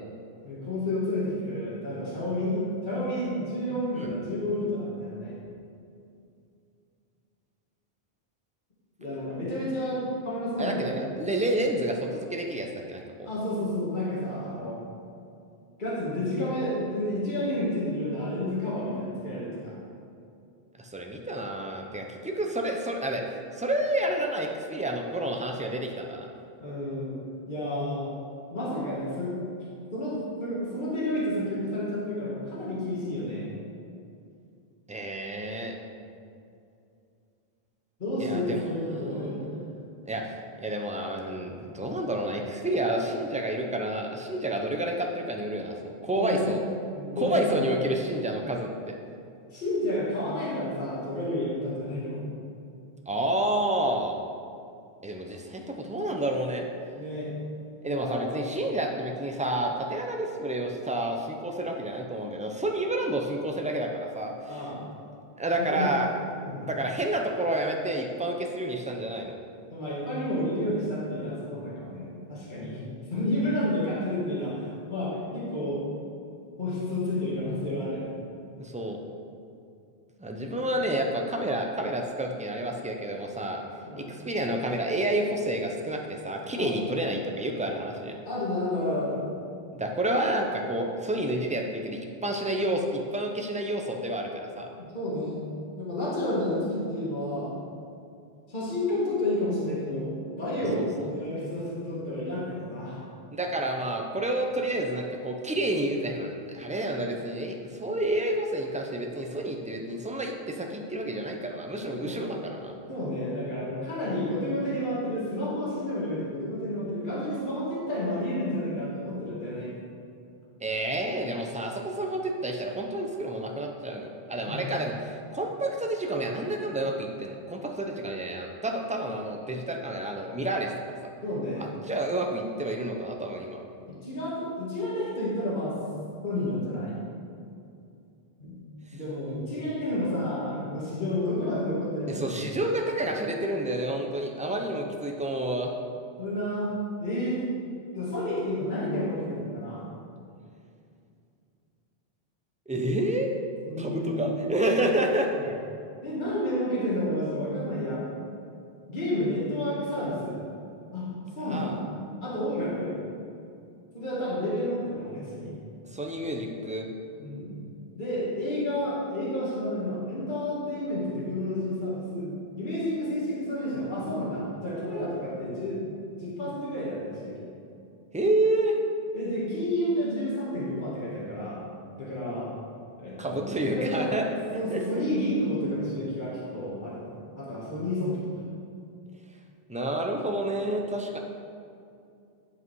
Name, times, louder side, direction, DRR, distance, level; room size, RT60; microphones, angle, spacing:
voice 1, 0.4-5.4 9.0-11.0 13.2-14.8 15.8-19.8 26.6-27.1 27.5-28.1 28.5-29.4 29.9-33.5 38.0-39.5 46.2-46.5 46.9-47.7 49.5-52.3 56.9-57.3 57.9-58.4 64.5-64.8 65.5-66.1 66.4-66.7 69.7-75.8 76.6-78.0 83.8-84.1 86.5-86.7 88.3-89.2 94.8-95.5 95.8-97.5 98.5-103.0 112.0-112.4 112.9-119.7 124.5-124.6 131.2-131.7 133.9-135.8 136.2-137.0 138.4-138.5 138.9-142.4 144.3-144.5 146.2-146.7 147.0-147.4 147.9-149.9 153.7-154.5 156.0-158.0 158.9-160.4 160.9-161.1 161.4-161.8 162.2-163.0 163.9-165.6 167.2-167.6 167.9-172.3 172.6-175.8 176.2-177.5 179.1-181.6 182.0-182.5 183.0-184.1 184.5-188.2, left 1 dB, 50° left, -7 dB, 2.1 m, -30 dB
voice 2, 10.6-13.3 20.8-26.3 34.9-35.7 38.2-39.6 40.1-46.6 47.2-49.0 53.1-54.2 55.0-56.7 57.8-64.6 65.4-66.1 66.6-69.3 78.6-79.0 80.2-83.6 84.0-88.2 89.7-94.7 100.8-101.1 103.3-112.8 120.6-130.7 131.0-131.1 131.6-133.6 142.1-145.7 152.7-153.3 153.8-155.6 161.4-161.8 165.9-166.9 178.1-178.8 183.2-184.2 184.5-185.0 189.7-191.2, right 1 dB, 10° right, 2 dB, 0.6 m, -29 dB
10.0 x 5.5 x 4.7 m, 2.5 s
omnidirectional pair, 1.1 m